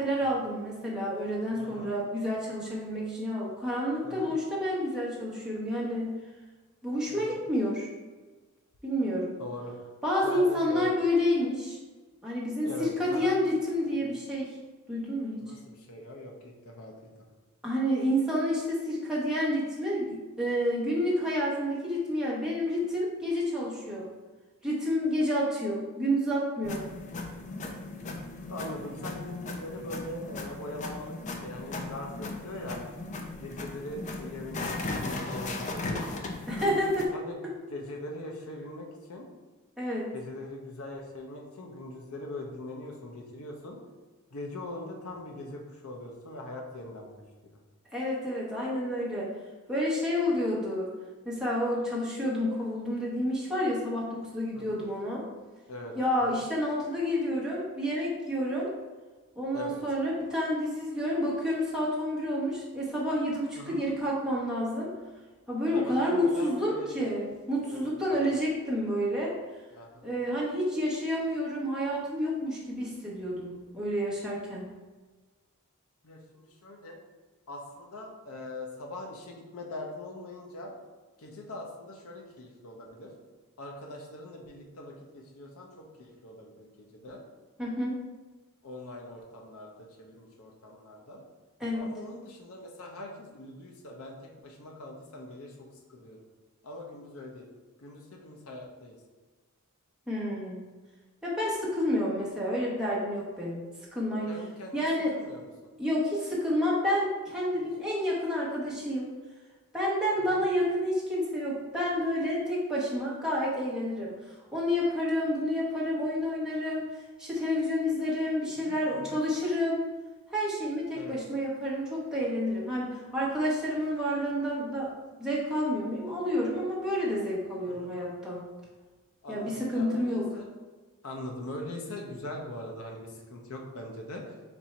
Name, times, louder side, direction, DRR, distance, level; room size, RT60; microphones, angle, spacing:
voice 1, 0.0-6.1 6.8-7.9 8.8-9.3 10.0-11.8 12.2-14.5 14.9-15.5 17.6-24.0 24.6-26.9 36.5-37.1 39.8-40.1 47.9-49.3 49.7-50.9 51.2-55.2 55.9-58.7 59.4-64.9 65.5-69.3 70.0-74.6 87.6-87.9 91.6-91.9 100.1-100.6 101.2-103.6 103.9-104.3 104.7-105.1 105.8-109.1 109.7-116.8 117.2-119.8 120.3-124.9 125.2-128.4 129.3-130.3, equal, 5° right, -7 dB, 1.1 m, -29 dB
voice 2, 1.5-1.9 4.0-4.3 7.1-7.4 9.4-9.7 10.2-10.9 12.6-13.5 14.0-14.1 15.4-17.1 28.5-31.2 31.4-32.8 33.4-36.1 37.1-37.4 37.7-39.3 40.1-43.8 44.3-47.6 54.5-54.8 55.7-55.9 56.3-56.4 59.5-59.8 63.6-63.8 65.7-67.0 67.6-68.3 69.7-70.1 76.0-77.0 77.5-80.7 81.2-83.1 83.6-87.2 88.6-91.2 91.8-96.2 96.6-97.5 97.8-99.0 104.3-105.5 107.5-107.6 110.2-110.4 118.6-119.2 120.9-121.2 127.7-127.9 129.2-130.5 131.0-134.4, left 1 dB, 75° left, 1 dB, 0.8 m, -42 dB
sound 1, 26.6-37.1, left 2 dB, 35° left, 0.4 m, -37 dB
4.3 x 2.7 x 4.3 m, 1.3 s
head